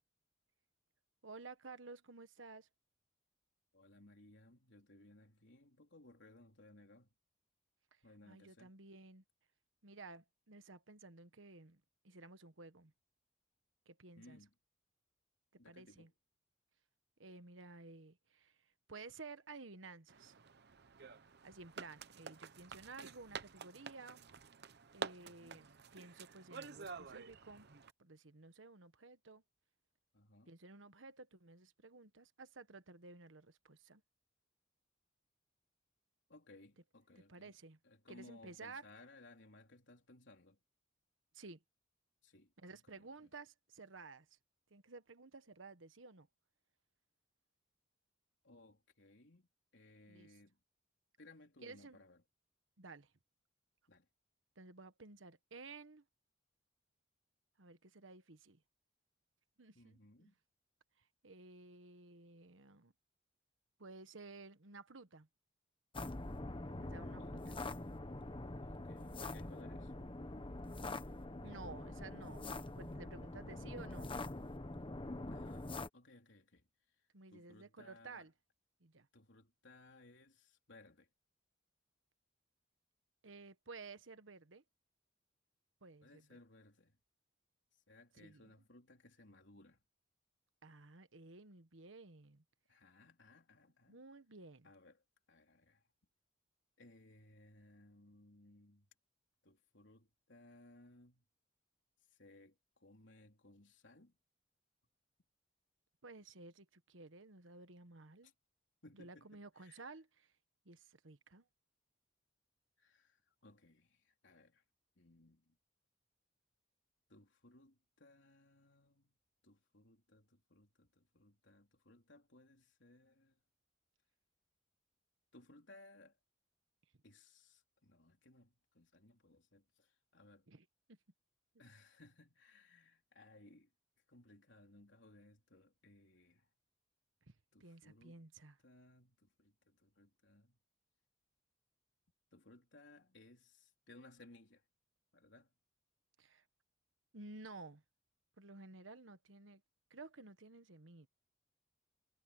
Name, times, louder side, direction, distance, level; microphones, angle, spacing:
voice 1, 1.2-2.7 7.9-9.2 9.8-12.9 13.9-14.4 15.7-16.1 17.2-20.4 21.4-24.2 24.9-27.7 28.0-29.4 30.5-34.0 37.1-37.8 38.1-38.9 41.3-41.6 42.6-44.3 44.7-46.3 50.1-50.4 51.6-52.0 52.8-53.1 54.6-56.0 57.6-58.6 59.6-60.3 61.2-62.9 63.8-65.3 66.7-67.6 71.4-72.5 72.8-74.1 77.1-78.3 78.8-79.1 83.2-84.6 85.8-86.3 88.2-88.6 90.6-92.4 93.9-94.7 106.0-108.3 108.9-110.3 110.6-111.4 130.5-131.0 131.5-131.6 137.3-137.4 137.6-138.6 146.2-146.4 147.1-147.8 148.4-149.6 149.9-151.1, right 3 dB, 80° right, 1.3 m, -54 dB
voice 2, 3.7-7.1 8.0-8.7 14.2-14.5 15.6-16.1 25.3-25.7 30.1-30.5 36.3-37.5 37.8-40.6 42.2-43.3 48.4-49.5 49.7-50.5 51.2-52.2 53.9-54.1 59.8-60.4 67.2-67.8 68.6-69.9 75.3-76.7 77.3-78.3 79.1-81.1 86.0-86.9 87.9-89.8 92.7-94.0 94.6-95.0 95.3-95.8 96.8-98.9 99.4-101.2 102.2-102.5 102.8-104.1 108.8-109.9 112.8-114.6 115.0-115.6 117.1-119.1 119.4-123.4 125.3-126.1 127.0-130.4 131.6-133.7 134.1-136.5 137.5-138.2 138.6-140.6 142.3-144.6 145.1-145.5, left 2 dB, 70° left, 4.0 m, -62 dB
sound 1, 20.1-27.9, right 5 dB, 60° right, 0.9 m, -50 dB
sound 2, 65.9-75.9, left 2 dB, 25° left, 1.2 m, -45 dB
head